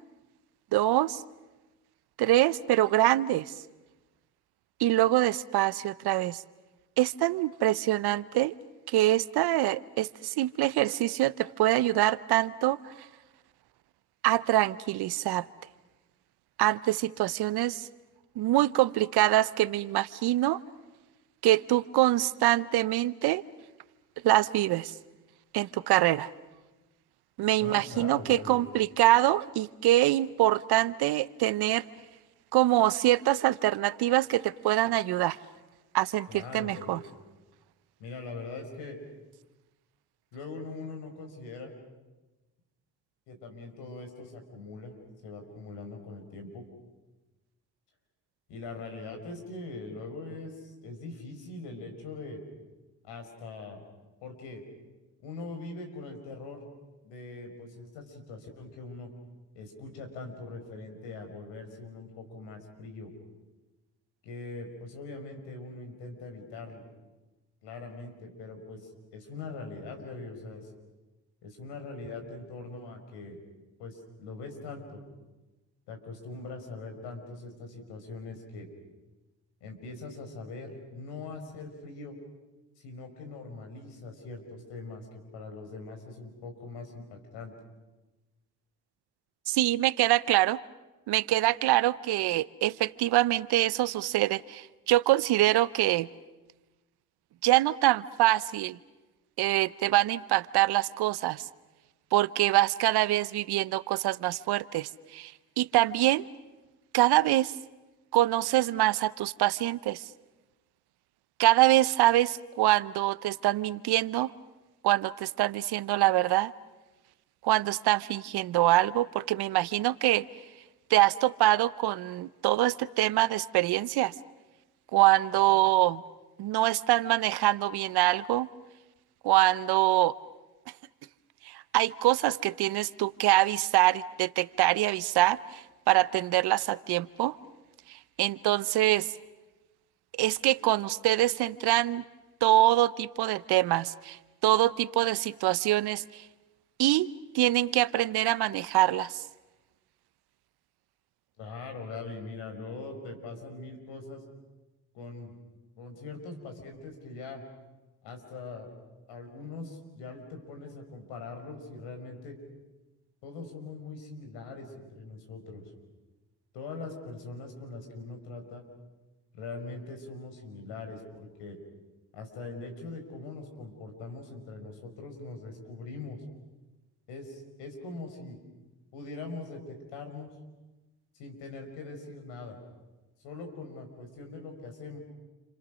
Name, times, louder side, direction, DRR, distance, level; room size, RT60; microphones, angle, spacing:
voice 1, 0.7-1.2 2.2-3.4 4.8-6.4 7.0-8.5 8.9-12.9 14.2-15.4 16.6-17.9 18.4-20.6 21.4-23.4 24.2-24.9 25.5-26.3 27.4-31.8 32.5-35.4 35.9-37.0 89.5-90.6 91.1-96.1 97.4-98.8 99.4-101.4 102.1-105.3 105.6-106.2 106.9-107.5 108.1-110.0 111.4-114.3 114.8-116.5 117.4-120.2 120.9-124.1 124.9-126.0 126.4-128.5 129.2-130.1 131.5-137.4 138.2-139.1 140.2-142.0 142.4-144.2 144.4-146.0 146.8-147.1 147.3-149.2, right 15 dB, 70° right, 18 dB, 0.8 m, -24 dB
voice 2, 27.6-28.6 36.3-37.0 38.0-39.0 40.3-41.7 43.3-44.9 45.2-46.6 48.5-52.4 53.0-53.8 54.2-54.6 55.2-56.6 57.0-59.1 59.5-63.1 64.2-66.8 67.6-70.7 71.4-73.4 73.8-75.0 75.9-78.7 79.6-82.2 82.8-87.5 125.3-125.7 151.4-154.2 154.9-155.3 155.8-157.4 158.0-158.7 159.1-162.4 163.2-165.7 166.5-168.7 169.3-171.6 172.1-176.2 177.1-178.4 178.9-180.3 181.1-182.6 183.2-185.0, left 3 dB, 80° left, 4 dB, 5.1 m, -42 dB
30.0 x 27.5 x 6.3 m, 1.1 s
supercardioid pair, 55°, 40 cm